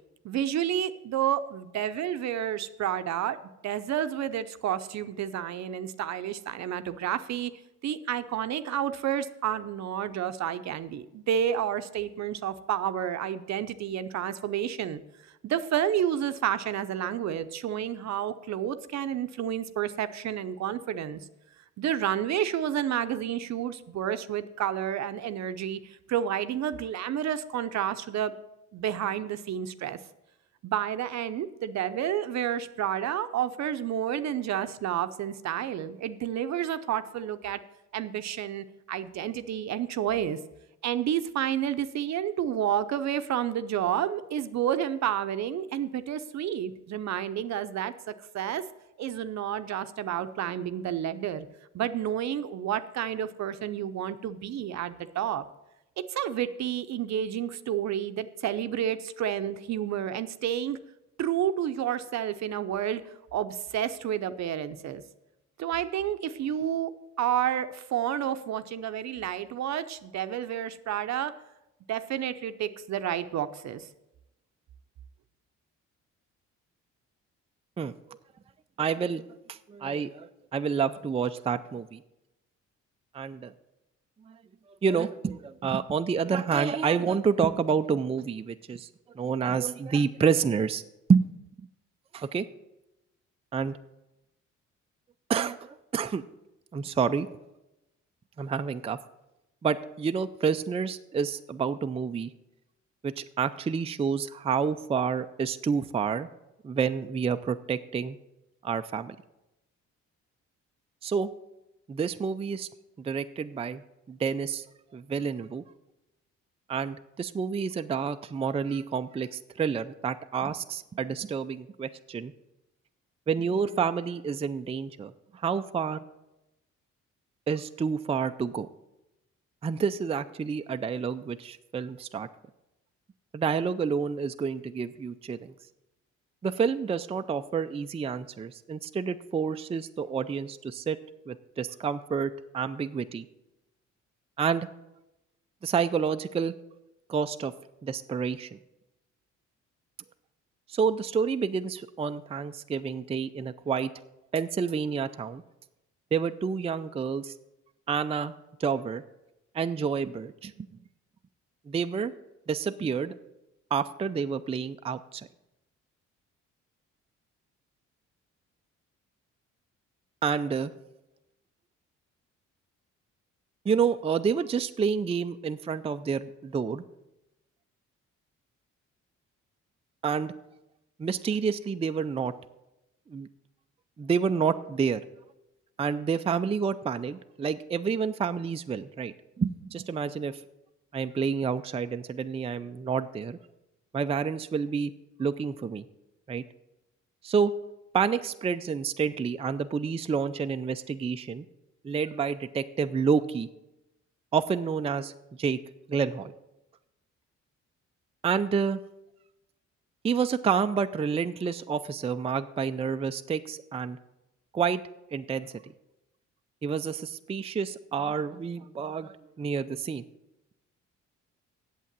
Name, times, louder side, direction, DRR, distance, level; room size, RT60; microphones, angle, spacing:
voice 1, 0.2-3.4 3.6-7.5 7.8-15.0 15.4-21.2 21.8-28.3 28.7-30.0 30.6-37.6 37.9-40.4 40.8-48.6 49.0-51.5 51.7-55.5 56.1-60.8 61.2-65.0 65.6-66.9 67.2-71.3 71.9-73.9, right 10 dB, 65° right, 11 dB, 0.7 m, -30 dB
voice 2, 78.8-79.2 79.5-82.0 83.1-83.5 84.3-84.4 84.7-88.9 89.1-90.8 91.1-91.3 91.6-91.7 92.1-92.5 93.5-93.8 95.3-96.3 96.7-97.3 98.4-99.0 99.6-102.3 103.0-106.3 106.6-108.2 108.6-109.2 111.0-111.3 111.9-112.7 113.0-113.8 114.1-114.6 114.9-115.6 116.7-122.3 123.3-126.0 127.5-128.7 129.6-132.3 133.3-135.5 136.4-141.0 141.3-143.3 144.4-144.7 145.6-146.5 147.1-147.5 147.8-148.6 150.7-153.9 154.3-155.4 156.1-157.3 157.9-158.3 158.6-159.0 159.5-160.5 161.7-162.1 162.5-163.2 163.7-165.3 170.2-170.7 173.7-176.8 180.0-180.3 181.0-182.3 183.1-183.3 184.0-185.0 185.8-190.4 190.9-193.4 193.9-194.9 195.2-195.8 196.3-196.4 197.2-197.5 197.9-201.4 201.8-203.5 204.3-205.1 205.4-205.6 205.9-206.3 208.2-208.8 210.0-214.0 214.5-214.8 215.1-215.7 216.6-220.0, right 6 dB, 20° right, 9 dB, 0.4 m, -29 dB
8.3 x 7.5 x 7.4 m, 0.94 s
cardioid pair, 90°, 30 cm